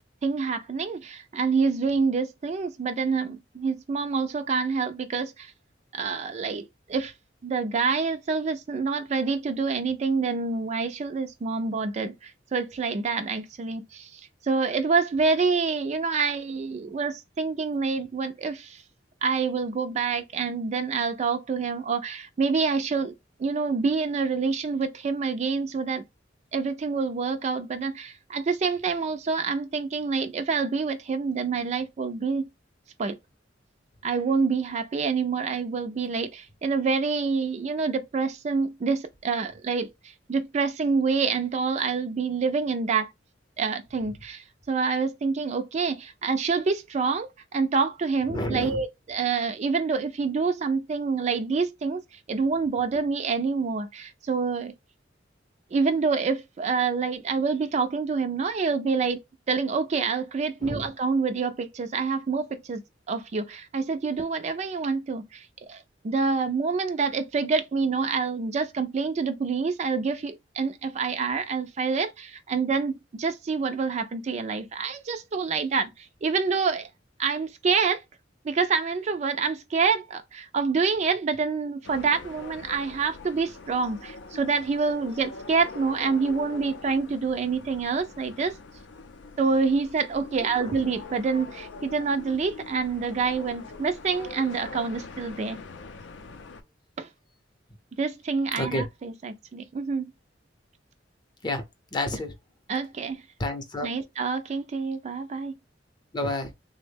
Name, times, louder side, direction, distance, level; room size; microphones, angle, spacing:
voice 1, 0.2-5.5 5.9-7.1 7.4-18.8 19.2-23.1 23.4-26.0 26.5-32.5 33.0-33.2 34.0-43.1 43.6-52.0 52.3-54.7 55.7-59.2 59.5-62.8 63.1-76.9 77.2-78.0 78.4-88.5 89.4-95.6 97.0-97.1 98.0-100.1 102.7-103.2 103.8-105.6, right 4 dB, 40° right, 0.4 m, -27 dB
voice 2, 48.3-48.8 60.6-60.9 90.6-90.8 98.6-98.8 101.4-101.6 101.9-102.3 103.4-103.9 106.1-106.5, left 1 dB, 25° left, 0.6 m, -29 dB
sound 1, 81.8-96.6, left 4 dB, 70° left, 0.4 m, -43 dB
3.5 x 2.0 x 3.3 m
head